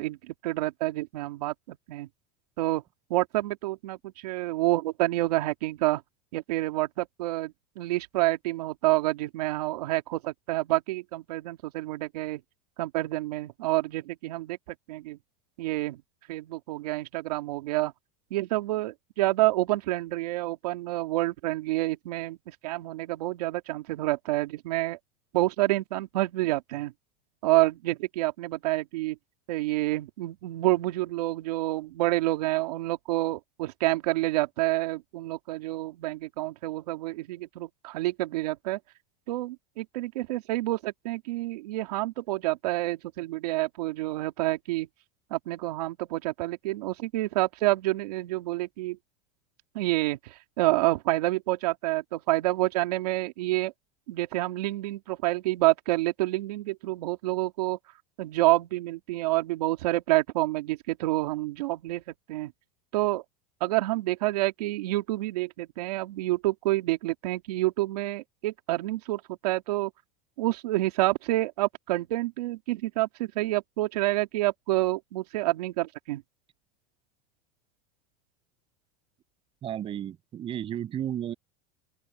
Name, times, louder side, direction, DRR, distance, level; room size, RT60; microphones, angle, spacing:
voice 1, 0.0-2.1 2.6-2.8 3.1-6.0 6.3-12.4 12.8-15.2 15.6-16.0 16.3-17.9 18.3-25.0 25.3-26.9 27.4-29.2 29.5-38.8 39.3-44.9 45.3-49.0 49.7-53.7 54.1-57.8 58.2-62.5 62.9-63.2 63.6-69.9 70.4-76.2, right 18 dB, 75° right, 3.0 m, -28 dB
voice 2, 79.6-81.3, right 10 dB, 25° right, 7.2 m, -33 dB
open air
supercardioid pair, 160°, 20 cm